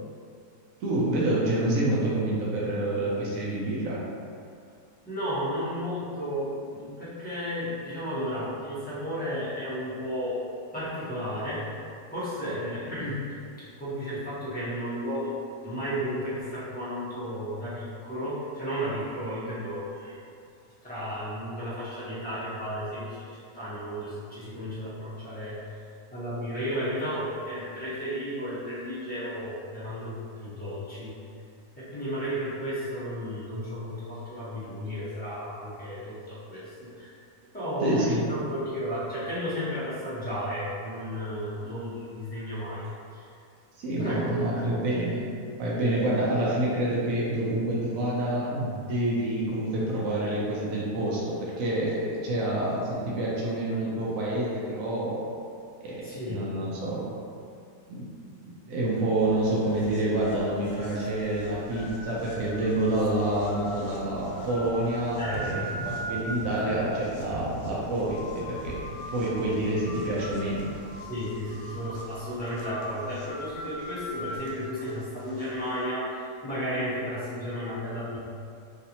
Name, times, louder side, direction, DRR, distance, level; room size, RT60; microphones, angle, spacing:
voice 1, 0.8-4.0 37.8-38.4 43.8-45.3 45.6-55.2 55.8-56.0 56.2-57.1 57.9-58.1 58.7-65.7 66.1-70.7, right 1 dB, 70° right, -6 dB, 0.8 m, -27 dB
voice 2, 5.1-10.4 10.7-11.8 12.1-13.2 13.6-15.3 15.6-20.2 20.8-25.6 26.1-31.1 31.7-37.2 37.5-43.3 44.0-44.8 56.0-56.5 65.2-65.7 71.1-78.2, equal, 10° left, -12 dB, 0.5 m, -33 dB
sound 1, 59.1-72.6, equal, 55° left, 1.5 m, -44 dB
sound 2, 59.5-75.8, right 1 dB, 80° left, 1.3 m, -41 dB
3.1 x 2.7 x 2.8 m, 2.4 s
omnidirectional pair, 1.9 m